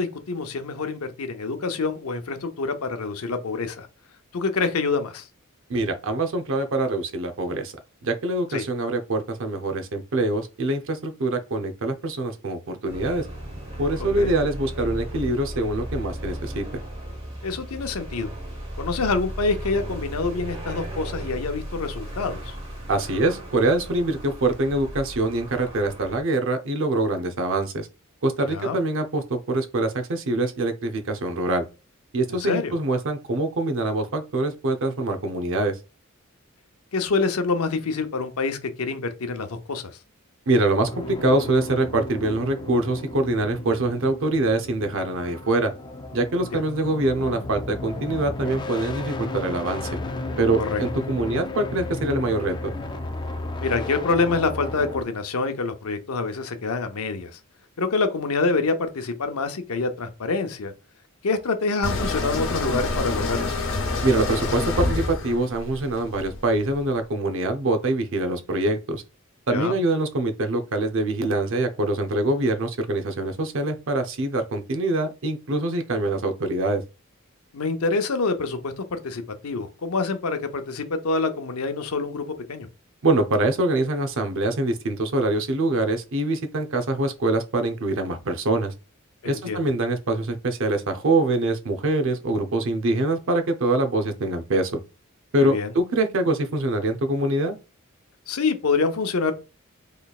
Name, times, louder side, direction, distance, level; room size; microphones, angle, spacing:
voice 1, 0.0-3.9 4.3-5.3 8.5-8.7 14.0-14.3 17.4-18.3 18.8-22.6 28.5-28.8 32.3-32.7 36.9-39.9 46.5-46.6 50.7-50.8 53.6-57.4 57.8-60.7 61.2-63.5 69.5-69.8 77.5-82.7 89.2-89.6 95.4-95.7 98.3-99.3, left 4 dB, 85° left, 0.6 m, -26 dB
voice 2, 5.7-7.7 8.0-13.2 13.8-16.6 22.9-27.9 28.2-31.6 32.1-35.7 40.5-45.7 46.1-49.9 50.4-52.7 64.0-69.0 69.5-76.8 83.0-88.7 89.3-94.8 95.3-97.6, right 2 dB, 65° right, 0.7 m, -24 dB
sound 1, 12.8-26.2, right 1 dB, 30° right, 1.1 m, -35 dB
sound 2, 40.8-55.0, left 2 dB, 20° left, 0.3 m, -34 dB
Car turning off, 61.8-66.8, left 3 dB, 65° left, 0.9 m, -27 dB
3.9 x 3.2 x 2.4 m
head